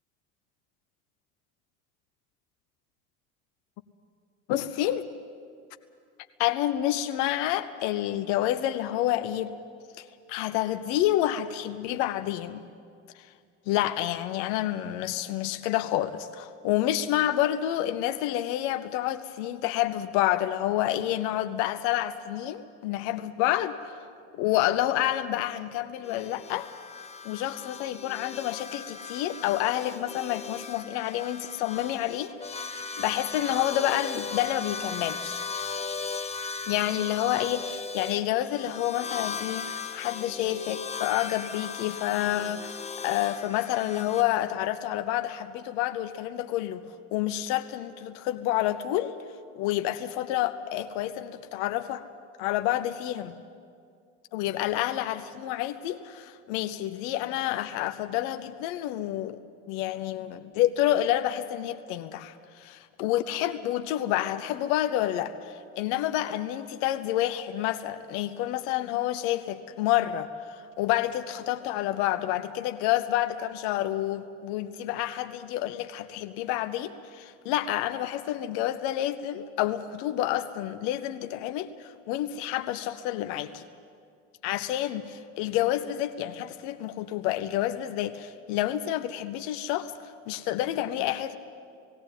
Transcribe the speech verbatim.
بُصّي، أنا مش مع الجواز اللي هو إيه، هتاخديه وهتحبيه بعدين. لأ، يعني أنا مش مش كده خالص، ومش مع برضه الناس اللي هي بتقعد سنين تحب في بعض، اللي هو إيه، نقعد بقى سبع سنين نحب في بعض، والله أعلم بقى هنكمل والّا لأ، وشخص مثلًا يكون عنده مشاكل كتير أو أهلِك مثلًا ما يكونوش موافقين عليه وأنتِ تصممي عليه، باحس إن هو ده بقى ال ده اللي ما بيكمّلش. يعني اللي هو إيه، يعني الجواز اللي هو مثلًا إيه، حد شافِك فأعجب بيكِ ف آآ، فمثلًا اللي هو اتعرّفتوا على بعض حبيتوا بعض والكلام ده كلّه، ومش شرط إن أنتم تتخطبوا على طول، ويبقى في فترة آآ كويسة إن أنتم تتعرّفوا على بعض فيها، ويبقى الأهل عارفين وعادي، ماشي، دي أنا أح أفضّلها جدًا، و ويعني دي الطرق اللي أنا باحس إن هي بتنجح. وتحب وتشوفوا بقى هتحبوا بعض والّا لأ، إنما بقى إن أنتِ تاخدي واحد مثلًا يكون مثلًا هو شافِك مرّة، وبعد كده اتخطبتوا على بعض، وبعد كده الجواز بعد كام شهر، و وأنتِ بقى حد ييجي يقول لِك هتحبيه بعدين، لأ، أنا باحس إن الجواز ده لازم أو الخطوبة أصلًا لازم تتعمل وأنتِ حابة الشخص اللي معاكِ. عشان الجواز بالذات، يعني حتى سيبِك من الخطوبة، الجواز بالذات لو أنتِ ما بتحبيش الشخص مش هتقدري تعملي أي حاجة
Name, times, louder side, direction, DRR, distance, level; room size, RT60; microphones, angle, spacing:
voice 1, 4.5-5.1 6.4-9.5 10.0-12.6 13.7-23.9 24.4-26.7 27.2-32.3 32.7-35.4 36.7-46.8 47.1-49.2 49.6-52.0 52.4-53.3 54.3-59.4 59.7-83.6 84.4-89.9 90.3-91.4, left 13 dB, 70° left, 10 dB, 0.9 m, -29 dB
sound 1, 26.0-44.2, left 5 dB, 15° left, 1.2 m, -37 dB
18.0 x 17.0 x 9.0 m, 2.3 s
hypercardioid pair, 70°, 37 cm